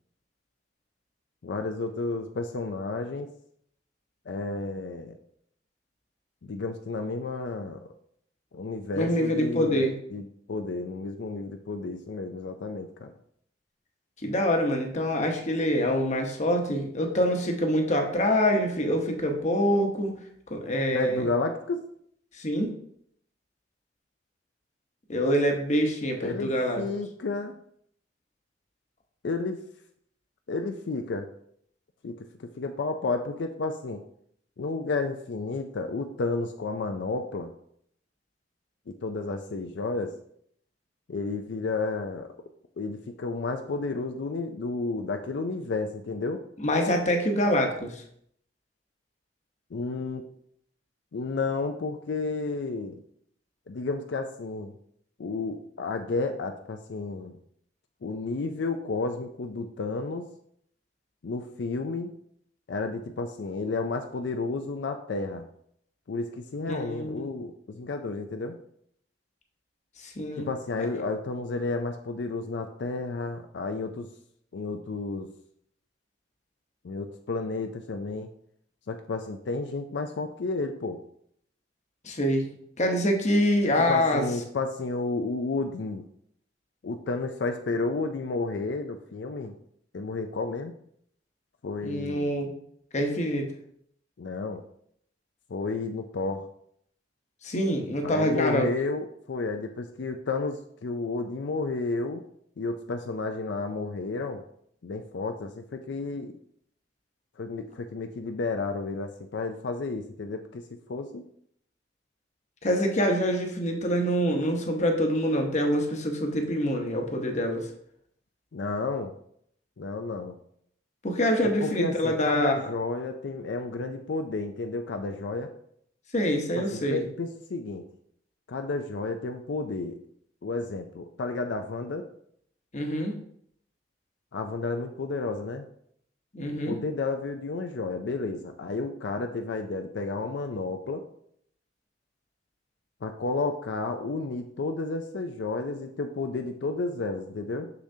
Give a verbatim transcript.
Vários outros personagens, é, digamos que na mesma Mesmo universo nível de de, poder. de poder, no mesmo nível de poder, isso mesmo, exatamente, cara. Que da hora, mano. Então acho que ele é o mais forte. O Thanos fica muito atrás, ele fi- ou fica pouco. Co- Perto do É, Galácticos sim. Ou ele é bestinha perto do ele Galactus. fica, ele, f- ele fica, fica, fica, fica pau a pau. É porque, tipo assim, no Guerra Infinita, o Thanos com a manopla e todas as seis joias, ele vira, ele fica o mais poderoso do, uni- do, daquele universo, entendeu? Mais até que o Galactus. Hum, não, porque, digamos que assim, o, a guerra, tipo assim, o nível cósmico do Thanos no filme era de tipo assim, ele é o mais poderoso na Terra. Por isso que se reúnem Hum, o- os Vingadores, entendeu? Tipo sim. assim, aí, o aí o Thanos ele é mais poderoso na Terra, aí em outros, em outros, em outros planetas também. Só que, tipo assim, tem gente mais forte que ele, pô. Sei. Quer dizer que Tipo assim, as. tipo assim, o, o Odin, o Thanos só esperou o Odin morrer no filme. Ele morreu qual mesmo? Foi. No... É infinito. Não, foi no Thor. Sim, no Thor Aí Ragnarok. morreu, foi. Aí depois que o Thanos, que o Odin morreu e outros personagens lá morreram, bem fortes, assim, foi que. Foi, me- foi que meio que liberaram ele assim pra ele fazer isso, entendeu? Porque se fosse. Quer dizer que as joias de infinito elas não, não são pra todo mundo, não. Tem algumas pessoas que são tipo imune ao poder delas. Não, não, não. Porque a É joia do porque infinito ela assim, dá. cada joia tem, é um grande poder, entendeu? Cada joia. Sei, isso aí Tipo eu assim, pe- sei. pensa o seguinte: cada joia tem um poder. O exemplo, tá ligado a Wanda? Uhum, A Wanda ela é muito poderosa, né? O poder uhum. dela veio de uma joia, beleza. Aí o cara teve a ideia de pegar uma manopla para colocar, unir todas essas joias e ter o poder de todas elas, entendeu?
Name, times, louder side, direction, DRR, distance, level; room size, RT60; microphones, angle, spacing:
voice 1, 1.4-3.3 4.3-5.2 6.4-7.8 8.5-13.1 20.9-21.9 26.2-27.6 29.2-29.6 30.5-31.3 32.0-34.0 34.6-37.5 38.9-40.2 41.1-42.3 42.8-46.5 49.7-50.2 51.1-53.0 53.7-54.7 55.2-57.4 58.0-60.3 61.2-62.1 62.7-65.4 66.1-68.6 70.4-74.1 74.5-75.3 76.8-78.3 78.9-81.0 83.6-86.1 86.8-89.5 89.9-90.7 91.6-92.3 94.2-94.6 95.5-96.5 98.0-102.2 102.6-104.4 104.8-106.3 107.4-111.2 118.5-119.1 119.8-120.4 121.4-125.5 126.6-127.9 128.5-130.0 130.4-132.1 134.3-135.7 136.7-141.1 143.0-147.7, left 3 dB, 75° left, 5 dB, 0.5 m, -32 dB
voice 2, 8.9-9.9 14.2-20.2 20.5-21.2 22.3-22.7 25.1-26.8 46.6-48.0 66.7-67.3 70.0-70.5 70.8-70.9 82.0-82.5 82.8-84.2 91.8-92.5 92.9-93.5 97.4-98.7 112.6-117.7 121.0-122.6 126.1-127.1 132.7-133.1 136.3-136.8, equal, 40° left, 3 dB, 1.0 m, -25 dB
6.8 x 6.3 x 2.7 m, 0.68 s
head